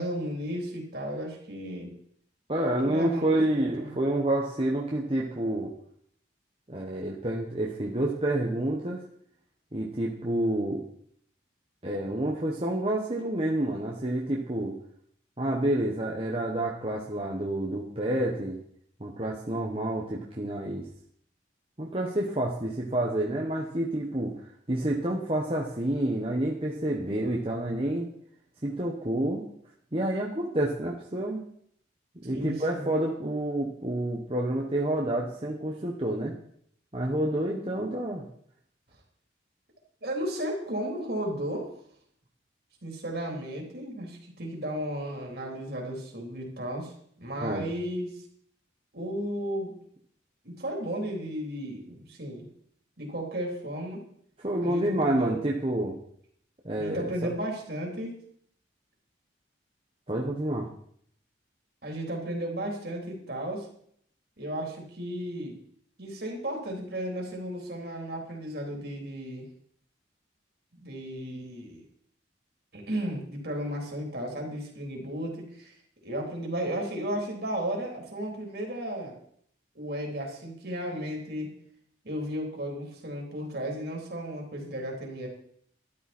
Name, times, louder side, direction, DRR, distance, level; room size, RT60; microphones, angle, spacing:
voice 1, 0.0-1.9 2.8-3.9 32.2-32.9 40.0-41.7 42.8-46.9 47.2-48.1 48.9-49.7 50.4-52.4 53.0-54.0 54.6-55.3 56.8-58.2 61.8-63.7 64.4-65.5 66.0-69.4 70.7-71.8 72.7-75.7 76.0-79.2 79.8-81.5 82.0-85.3, right 1 dB, 55° right, 0 dB, 3.7 m, -34 dB
voice 2, 2.5-5.7 6.7-9.0 9.7-10.8 11.8-14.8 15.4-18.6 19.0-20.8 21.8-24.4 24.7-28.1 28.6-29.4 29.9-31.4 32.2-36.3 36.9-38.3 47.4-47.6 54.4-56.0 56.6-57.1 60.1-60.7, right 1 dB, 30° right, -2 dB, 1.4 m, -28 dB
13.0 x 12.5 x 4.5 m, 0.65 s
head